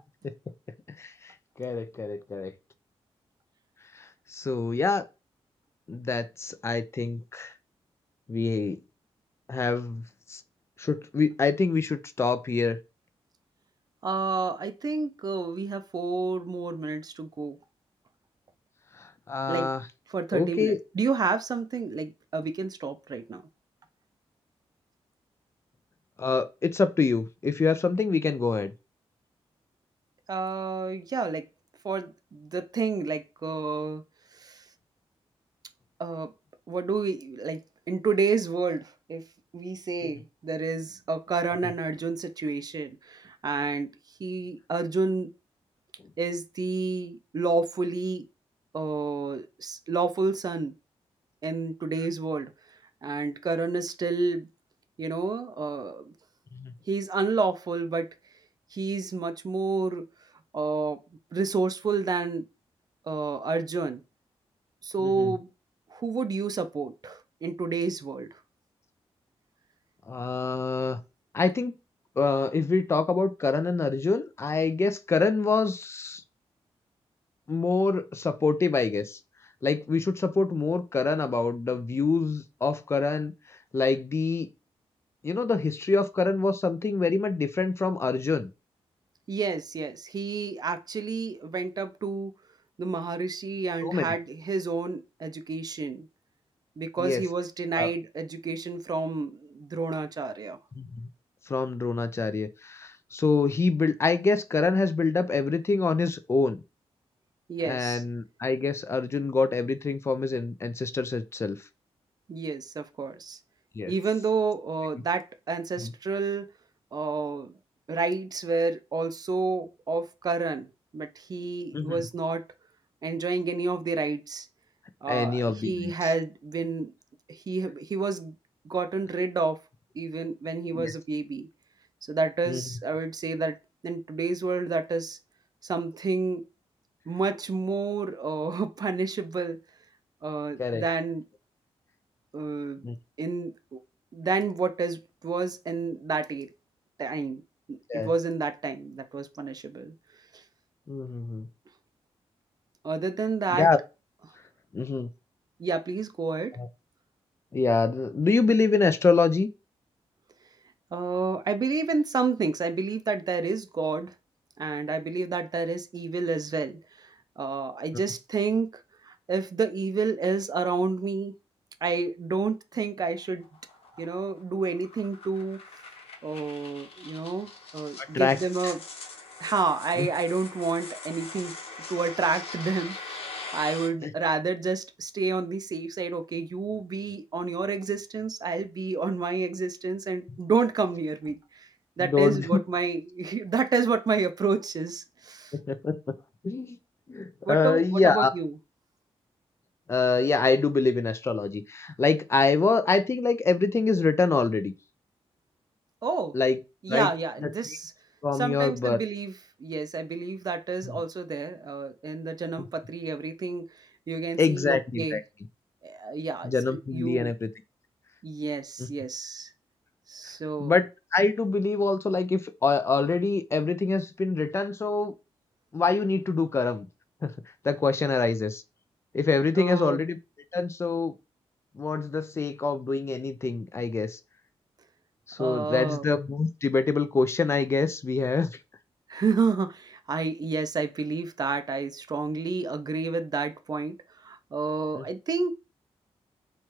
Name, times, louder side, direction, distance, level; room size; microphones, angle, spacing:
voice 1, 1.0-1.3 1.6-2.5 3.9-5.0 5.9-7.5 8.3-8.8 9.5-10.0 10.3-10.4 10.8-12.8 19.0-19.8 20.3-20.8 26.2-28.7 56.5-56.7 65.0-65.3 70.1-71.0 71.3-71.8 72.2-76.2 77.5-79.2 79.6-83.3 83.7-84.5 85.2-88.5 93.8-94.1 97.0-97.2 97.8-97.9 100.7-101.1 101.5-106.6 107.6-111.6 113.8-113.9 114.9-115.0 115.8-115.9 121.7-122.0 125.1-126.1 130.7-130.9 132.5-132.7 140.6-140.8 142.8-143.0 147.9-148.1 150.9-151.5 153.5-153.8 154.7-155.1 156.6-156.7 157.5-159.5 178.1-178.4 180.0-180.1 184.0-184.1 192.0-192.5 195.5-196.2 196.4-196.8 197.1-198.3 199.9-204.7 206.3-206.6 206.9-207.1 207.4-207.5 208.2-209.0 210.8-210.9 214.4-215.2 216.4-217.5 218.8-218.9 220.6-225.1 225.7-226.9 227.2-227.3 227.6-228.6 229.1-230.2 230.5-231.1 231.7-234.2 235.3-238.6 244.9-245.0, left 4 dB, 25° left, 0.4 m, -26 dB
voice 2, 14.0-17.6 19.5-19.7 20.1-23.4 30.3-31.5 31.8-34.0 34.4-34.6 36.0-36.3 36.7-37.6 37.9-39.2 39.5-43.9 44.2-45.3 46.2-48.3 48.7-50.7 51.4-52.5 53.0-54.5 55.0-56.1 56.9-58.1 58.7-60.0 60.5-61.0 61.3-62.5 63.1-64.0 64.8-65.5 65.9-68.3 89.3-92.3 92.8-96.1 96.8-100.6 107.5-108.0 112.3-113.4 113.9-116.5 116.9-117.5 117.9-120.7 120.9-122.4 123.0-124.5 125.0-126.9 127.3-128.3 128.6-129.6 130.0-131.5 132.1-133.6 133.8-135.2 135.6-136.4 137.1-139.6 140.2-141.2 142.3-142.9 143.2-143.8 144.1-146.5 147.0-147.4 147.7-149.9 150.3-150.4 152.8-153.7 155.6-156.5 160.9-164.1 164.6-167.1 167.4-168.7 169.1-171.3 171.8-173.5 174.0-175.6 176.2-178.8 179.4-181.5 181.9-191.7 192.0-195.5 197.5-198.5 206.0-206.4 206.8-207.9 208.4-209.3 209.6-215.2 215.8-217.3 218.2-219.5 220.1-220.7 229.5-230.0 235.4-236.1 239.1-244.0 244.2-245.5, right 4 dB, 40° right, 0.4 m, -29 dB
sound 1, 173.2-183.9, left 3 dB, 70° left, 1.2 m, -42 dB
3.1 x 2.3 x 4.3 m
wide cardioid pair, 155°, 11 cm